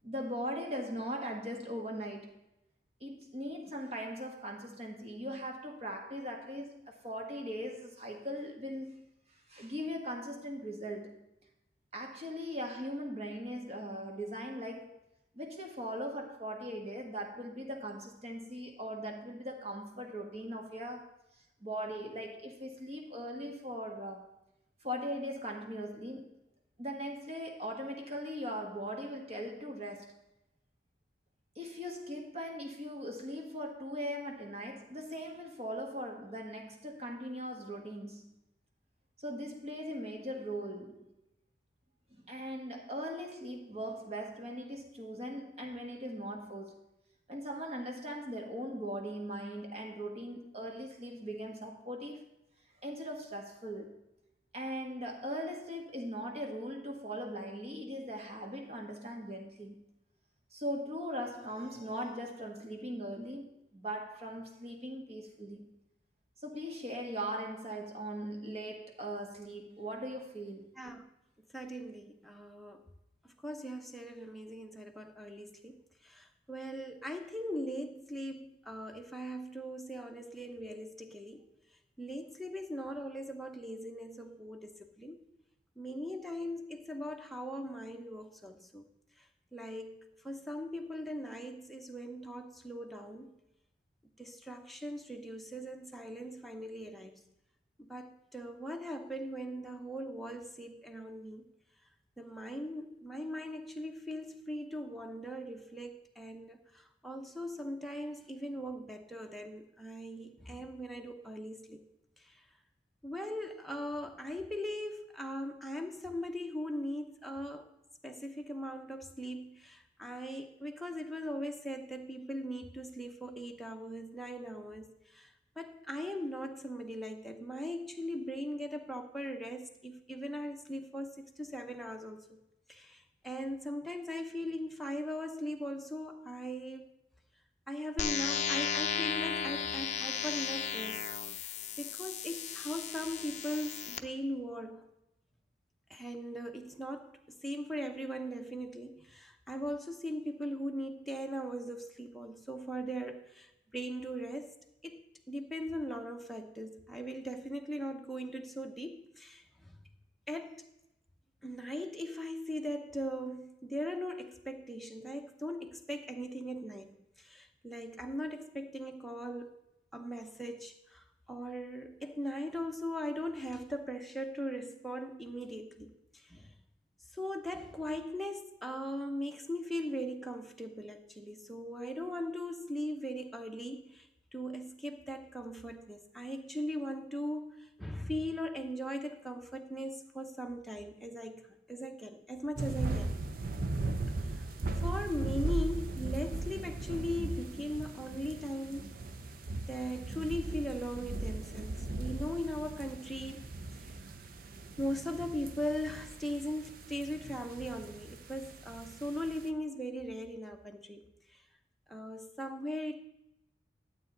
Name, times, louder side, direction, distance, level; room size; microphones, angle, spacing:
voice 1, 0.0-2.4 3.0-9.1 9.3-11.3 11.9-15.0 15.3-21.1 21.6-24.3 24.8-26.4 26.8-30.2 31.5-38.4 39.2-41.1 42.1-46.8 47.3-52.3 52.8-54.0 54.5-59.8 60.5-65.7 66.4-70.7, equal, 35° right, 1.6 m, -40 dB
voice 2, 71.5-72.8 73.2-81.5 82.0-85.3 85.8-88.9 89.5-90.0 90.2-93.3 94.2-97.2 97.8-101.5 102.2-111.9 112.2-112.4 113.0-117.7 118.0-125.3 125.6-132.4 132.7-136.9 137.7-141.0 141.8-144.8 145.9-154.6 154.8-159.8 160.3-160.7 161.4-169.6 169.9-176.5 177.1-184.1 184.3-193.2 194.3-194.4 194.8-199.0 199.6-203.5 203.8-203.9 204.8-211.0 211.9-213.0, equal, ahead, 0.9 m, -40 dB
sound 1, 138.0-144.0, left 7 dB, 40° left, 0.5 m, -35 dB
sound 2, 192.6-209.5, right 2 dB, 55° right, 0.6 m, -38 dB
12.0 x 8.2 x 4.0 m
head